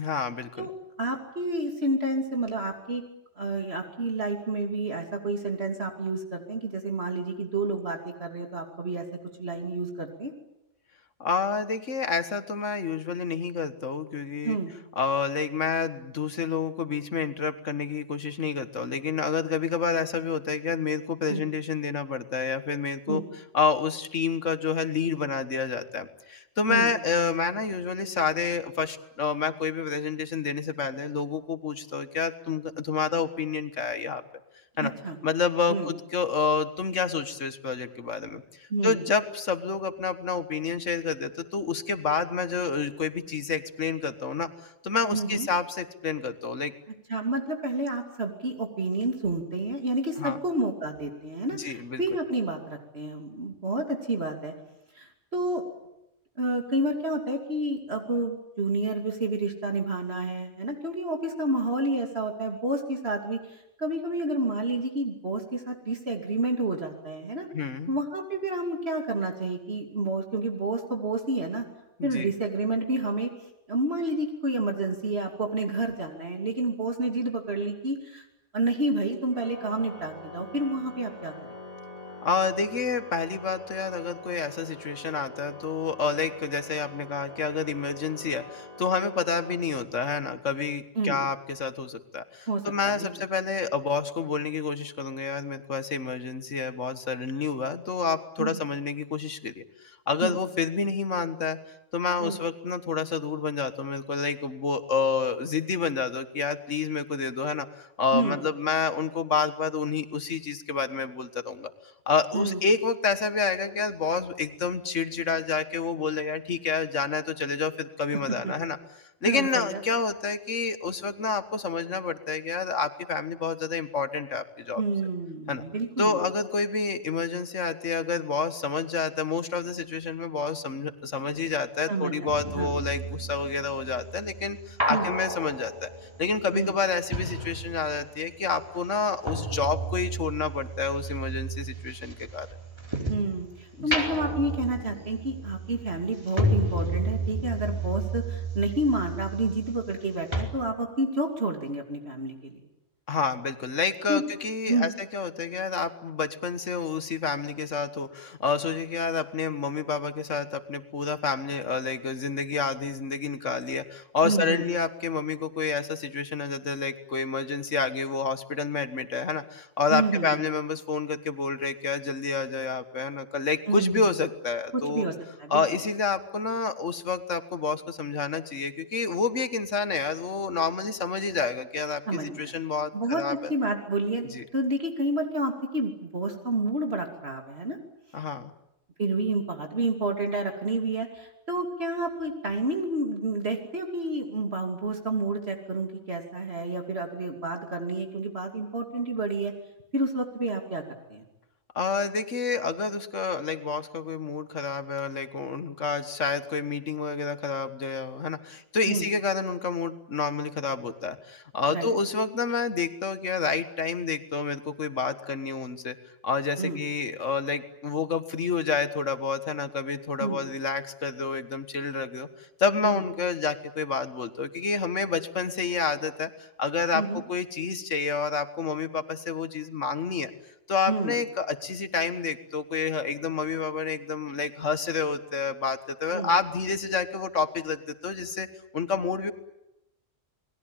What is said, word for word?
हाँ, बिल्कुल। तो आपके सेंटेंस मतलब आपकी अ, आपकी लाइफ में भी ऐसा कोई सेंटेंस आप यूज़ करते हैं कि जैसे मान लीजिए कि दो लोग बातें कर रहे हैं, तो आप कभी ऐसा कुछ लाइन यूज़ करते हैं? अ, देखिए ऐसा तो मैं यूजुअली नहीं करता हूँ क्योंकि हुँ, अ, लाइक मैं दूसरे लोगों को बीच में इंटरप्ट करने की कोशिश नहीं करता हूँ। लेकिन अगर कभी-कभार ऐसा भी होता है कि यार मेरे को हुँ, प्रेज़ेंटेशन देना पड़ता है या फिर मेरे को हुँ, अ, उस टीम का जो है लीड बना दिया जाता है। तो मैं हुँ, अ, मैं ना यूजुअली सारे फर्स्ट अ, मैं कोई भी प्रेज़ेंटेशन देने से पहले लोगों को पूछता हूँ क्या तुम तुम्हारा ओपिनियन क्या है यहाँ पे? है ना? अच्छा। मतलब अ, हुँ, खुद को अ, तुम क्या सोचते हो इस प्रोजेक्ट के बारे में? तो हुँ, जब सब लोग अपना-अपना ओपिनियन शेयर कर देते हैं, तो उसके बाद मैं जो अ, कोई भी चीज़ें एक्सप्लेन करता हूँ ना, तो मैं हुँ, उसके हुँ। हिसाब से एक्सप्लेन करता हूँ। लाइक अच्छा, मतलब पहले आप सबकी ओपिनियन सुनते हैं, यानी कि हाँ, सबको मौका देते हैं, है ना? जी, फिर बिल्कुल। अपनी बात रखते हैं। उम, बहुत अच्छी बात है। तो अ, कई बार क्या होता है कि अब जूनियर भी से भी रिश्ता निभाना है, है ना? क्योंकि ऑफ़िस का माहौल ही ऐसा होता है, बॉस के साथ भी कभी-कभी अगर मान लीजिए कि बॉस के साथ डिसएग्रीमेंट हो जाता है, है ना? हुँ, वहाँ पे फिर हम क्या करना चाहिए कि बॉस क्योंकि बॉस तो बॉस ही है ना, फिर जी, डिसएग्रीमेंट भी हमें मान लीजिए कि कोई इमरजेंसी है, आपको अपने घर जाना है, लेकिन बॉस ने जिद पकड़ ली कि अ, नहीं भई तुम पहले काम निपटा के जाओ, फिर वहाँ पे आप क्या करें? अ, देखिए पहली बात तो यार अगर कोई ऐसा सिचुएशन आता है तो अ, लाइक जैसे आपने कहा कि अगर इमरजेंसी है तो हमें पता भी नहीं होता है ना कभी क्या हुँ, आपके साथ हो सकता है। हो तो सकता है, मैं बिल्कुल। सबसे पहले अ, बॉस को बोलने की कोशिश करूँगा यार मेरे को ऐसे इमरजेंसी है बहुत सडनली हुआ है तो आप थोड़ा हुँ, समझने की कोशिश करिए। अगर हुँ, वो फिर भी नहीं मानता है तो मैं हुँ, उस वक़्त ना थोड़ा-सा रूड बन जाता हूँ मेरे को लाइक वो अ, ज़िद्दी बन जाता हूँ कि यार प्लीज़ मेरे को दे दो है ना? अ, हुँ, मतलब मैं उनको बार-बार उन्हीं उसी चीज़ के बारे में बोलता रहूँगा। अ, उस हुँ। एक वक़्त ऐसा भी आएगा कि यार बॉस एकदम चिड़चिड़ा जाके वो बोलेगा ठीक है, जाना है तो चले जाओ फिर कभी मत आना, है ना? हाँ, लेकिन अ, सही बात क्या है। होता है कि उस वक़्त ना आपको समझना पड़ता है कि यार आपकी फैमिली बहुत ज़्यादा इम्पोर्टेंट है आपकी जॉब से, है ना? हुँ, तो बिल्कुल। अगर कोई भी इमरजेंसी आती है, अगर बॉस समझ जाता है मोस्ट ऑफ द सिचुएशन में बॉस समझ समझ ही जाता है, समझ थोड़ी जाते बहुत हैं, हाँ। वो लाइक गुस्सा वग़ैरह हो जाता है, लेकिन हुँ, आखिर में समझ जाता है। लेकिन हुँ, कभी-कभार ऐसी भी सिचुएशन आ जाती है कि आपको ना उस जॉब को ही छोड़ना पड़ता है उस इमरजेंसी सिचुएशन के कारण। हुँ। तो जी। मतलब आप ये कहना चाहते हैं कि आपकी फैमिली बहुत इम्पोर्टेंट है, ठीक है? अगर बॉस नहीं मान रहा, अपनी जिद पकड़ के बैठा है, तो आप अपनी जॉब छोड़ देंगे अपनी फैमिली के लिए। हाँ, बिल्कुल लाइक तो क्योंकि हुँ, ऐसा क्या होता है कि यार आप बचपन से उसी फैमिली के साथ हो। अ, सोचिए कि यार अपने मम्मी-पापा के साथ अपने पूरा फैमिली अ, लाइक ज़िंदगी आधी ज़िंदगी निकाली है और हुँ, हुँ, सडनली आपके मम्मी को कोई ऐसा सिचुएशन आ जाता है लाइक कोई इमरजेंसी आ गई, वो हॉस्पिटल में एडमिट है, है ना? और हुँ, आपके हुँ, हुँ, फैमिली मेंबर्स फ़ोन करके बोल रहे हैं कि यार जल्दी आ जाओ यहाँ पे, है ना? क लाइक हुँ, कुछ भी हुँ। हो सकता है। कुछ भी तो हो सकता है, अ, बिल्कुल। इसीलिए आपको ना उस वक़्त आपको बॉस को समझाना चाहिए क्योंकि वो भी एक इंसान है यार, वो नॉर्मली समझ ही जाएगा कि यार आपकी समझ ही सिचुएशन जाएगा। बहुत बहुत खराब है। अच्छी बात बोली है। जी। तो देखिए कई बार क्या होता है कि बॉस का मूड बड़ा खराब है, है ना? हाँ। फिर भी बात भी इम्पोर्टेंट है, रखनी भी है। तो क्या आप टाइमिंग उम, देखते हो कि ब बॉस का मूड चेक करूँ कि कैसा है या फिर अगर ये बात करनी है क्योंकि बात इम्पोर्टेंट ही बड़ी है, फिर उस वक़्त पे आप क्या करते हैं? अ, देखिए अगर उसका लाइक बॉस का कोई मूड ख़राब है और लाइक उनका शायद कोई मीटिंग वग़ैरह ख़राब गया हो, है ना? तो हुँ, इसी के कारण उनका मूड नॉर्मली ख़राब होता है। अ, तो राइट। उस वक़्त ना मैं देखता हूँ कि यार राइट टाइम देखता हूँ मेरे को कोई बात करनी हो उनसे और जैसे हुँ, कि अ, लाइक वो कब फ्री हो जाए थोड़ा बहुत, है ना? कभी थोड़ा हुँ, बहुत रिलैक्स कर रहे हो, एकदम चिल रख रहे हो, तब मैं हुँ, उनके जाके कोई बात बोलता हूँ क्योंकि हमें बचपन से ये आदत है, अगर हुँ, आपको हुँ, कोई चीज़ चाहिए और आपको मम्मी-पापा से वो चीज़ माँगनी है, तो आप ना हुँ, एक अच्छी-सी टाइम देखते हो, कोई ह एकदम मम्मी-पापा ने एकदम लाइक हँस रहे होते हैं बात करते हुए, हुँ। आप धीरे से जाके वो टॉपिक रख देते हो जिससे उनका मूड भी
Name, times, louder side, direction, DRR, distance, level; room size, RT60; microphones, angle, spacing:
voice 1, 0.0-0.7 11.2-14.6 15.0-23.2 23.5-34.2 34.8-34.9 35.2-46.7 50.2-50.4 51.5-52.0 67.5-67.9 72.0-72.3 82.2-101.6 101.9-111.7 112.1-118.8 119.2-124.8 125.5-125.6 126.0-135.9 136.2-142.5 143.8-144.0 153.1-175.1 175.5-183.5 184.3-184.4 188.1-188.5 201.8-216.0 216.2-230.3 230.7-238.5 238.7-239.3, left 5 dB, 75° left, 10 dB, 1.9 m, -29 dB
voice 2, 0.6-3.0 3.4-9.0 9.4-10.3 14.4-14.7 21.3-21.4 23.1-23.3 26.7-26.9 34.8-35.2 35.7-35.9 38.7-39.0 45.1-45.5 47.1-54.5 54.9-55.6 56.4-67.5 67.9-71.6 72.0-73.3 73.7-78.2 78.5-81.3 91.0-91.2 92.5-93.1 98.4-98.6 100.2-100.4 102.2-102.4 108.1-108.4 112.3-112.6 118.1-118.5 119.2-119.8 124.8-126.2 131.9-132.1 132.4-132.7 134.9-135.1 136.5-136.7 143.1-152.6 154.1-154.2 154.7-154.9 164.2-164.7 169.9-170.4 173.7-174.1 174.7-175.1 175.4-175.8 182.1-182.5 182.9-187.8 189.0-199.5 199.9-200.8 201.1-201.2 208.9-209.1 211.7-211.9 216.6-216.8 220.2-220.4 222.8-223.0 226.9-227.2 230.9-231.1 236.1-236.3, right 2 dB, 55° right, 2 dB, 3.0 m, -29 dB
Organ, 79.3-90.2, left 2 dB, 30° left, 3.1 m, -44 dB
sound 1, 132.3-138.3 138.5-143.4 143.8-150.1 150.3-150.4, right 1 dB, 20° right, 4.2 m, -32 dB
29.0 x 20.5 x 9.0 m, 0.89 s
omnidirectional pair, 1.3 m